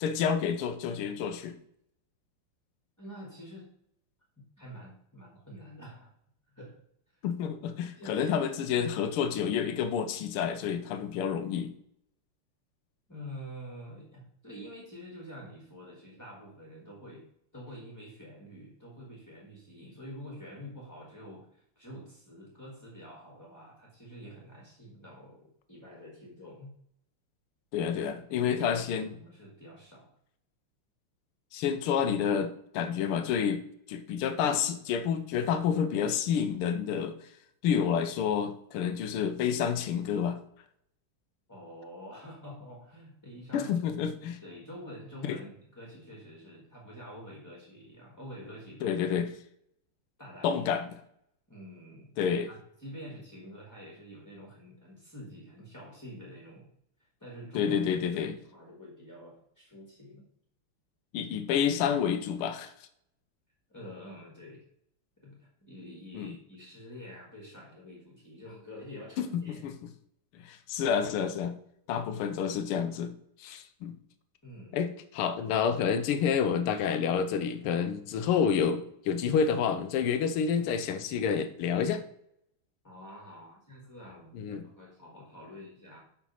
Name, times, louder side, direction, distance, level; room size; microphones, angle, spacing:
voice 1, 0.0-1.5 7.2-11.7 27.7-29.1 31.5-33.6 33.9-37.2 37.6-40.4 43.5-44.4 45.2-45.4 48.8-49.3 50.4-50.8 52.2-52.5 57.5-58.3 61.1-62.7 66.1-66.3 69.2-69.7 70.4-71.5 71.9-73.1 73.4-73.9 74.7-82.0 84.3-84.6, left 7 dB, 85° left, 1.6 m, -29 dB
voice 2, 3.0-3.7 4.4-6.1 6.5-6.8 7.1-7.2 8.0-8.9 13.1-17.3 17.5-26.7 28.4-30.1 41.5-43.8 44.4-49.1 50.2-50.7 51.5-52.1 52.5-56.7 57.0-57.9 58.1-60.3 63.7-64.6 65.2-69.7 74.4-74.8 82.8-86.0, equal, 10° left, 1.4 m, -47 dB
6.3 x 5.7 x 5.6 m
omnidirectional pair, 2.4 m